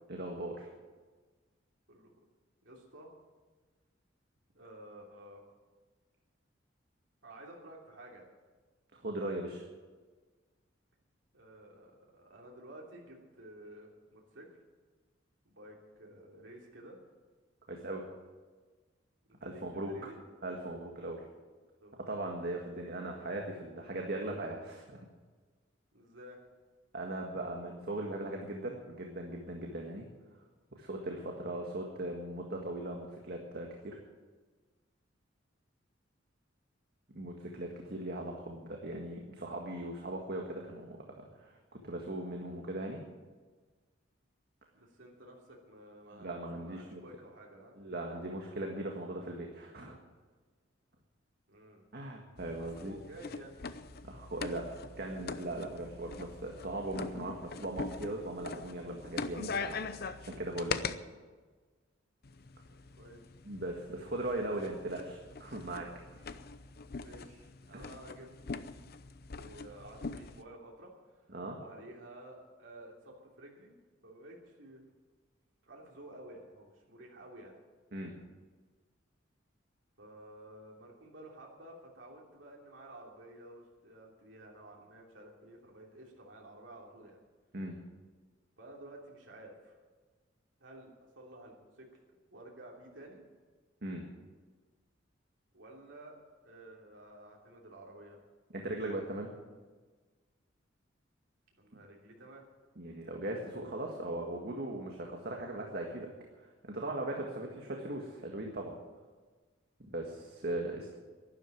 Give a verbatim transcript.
ايه الاخبار؟ كله يا اسطى. آه، انا عايز اخد رايك في حاجه. خد رايي يا باشا. آه، انا دلوقتي جبت آه، موتوسيكل، بايك آه، ريس كده. كويس قوي. انت الف ليك في مبروك. الريسي؟ الف مبروك الاول. اه طبعا، ده في الدنيا، انا في حياتي في الحاجات دي اغلب حياتي. ازاي؟ انا بقى من صغري بحب الحاجات دي جدا جدا جدا جدا يعني. وسوقت الفتره، سوقت مده طويله موتوسيكلات كتير. موتوسيكلات كتير ليها علاقه ب- يعني صحابي وصحاب اخويا وكده كانوا، آه، كنت بسوق منهم وكده يعني. بس انت نفسك ما لا، ما ما ما عنديش. معكش بايك او حاجه، ها؟ لا، عندي مشكله كبيره في الموضوع ده في البيت. امم فاهم قصدي؟ بس جايز يعني. أخو لا كان لا لا مش هو في نفس صحابه مش معاهم في نفس باباهم كده، فهم اللي عارفين يغلب الحاجات دي I'm يعني. sorry, I messed up. عشان كده بقول لك. كويس. بس بس خد رأيي الأول يعني، ما تقلقش. معاك. ماشي، انا جبت آه، قعدت بيه شويه فتره، اه. وبعديها آه، اتصبت في رجلي، فمبقتش عارف ذوق قوي يعني، هو مش مريح قوي يعني. امم. فمركون بقاله حبة، فتعودت بقى ان معايا العربية واشتغلت بيها نوعا ما، مش عارف ايه، فبقيت قشطة معايا العربية على طول يعني. امم. فانا دلوقتي مش عارف هل اصلح الموتوسيكل وارجع بيه تاني، امم. ولا آه، اعتمد العربية. انت رجلك بقت تمام؟ انا رجلي تمام. يعني لو جاهز تسوق خلاص، او وجوده مش هيخسرك حاجه، بالعكس ده هيفيدك. انت طبعا لو بعت هتستفيد فيه شويه فلوس حلوين طبعا. بس آه،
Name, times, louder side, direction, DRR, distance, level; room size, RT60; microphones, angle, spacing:
voice 1, 0.1-0.7 9.0-9.6 17.7-18.0 19.4-19.9 20.4-21.2 22.0-25.1 26.9-30.1 30.7-34.0 37.1-43.0 46.1-47.0 47.7-50.0 51.9-53.0 54.0-61.0 63.4-65.9 66.1-66.2 67.7-67.8 71.3-71.6 77.9-78.1 87.5-87.8 93.8-94.0 98.5-99.3 102.8-106.1 106.6-108.7 109.9-110.9, right 1 dB, 55° right, 1 dB, 1.8 m, -39 dB
voice 2, 2.6-3.1 4.5-5.4 7.2-8.3 11.3-14.6 15.4-17.0 19.4-20.2 21.7-22.0 25.9-26.4 44.7-47.8 51.5-51.8 52.6-53.5 55.0-55.2 63.0-63.2 66.9-68.7 69.2-73.7 74.0-74.8 75.6-77.5 80.0-87.2 88.6-89.8 90.6-91.9 92.3-93.2 95.5-96.2 96.4-98.2 101.5-102.4 110.0-110.2, right 1 dB, 80° right, -2 dB, 3.1 m, -52 dB
sound 1, 52.4-61.0 62.2-70.4, left 4 dB, 55° left, 0.7 m, -42 dB
12.0 x 11.0 x 9.1 m, 1.3 s
head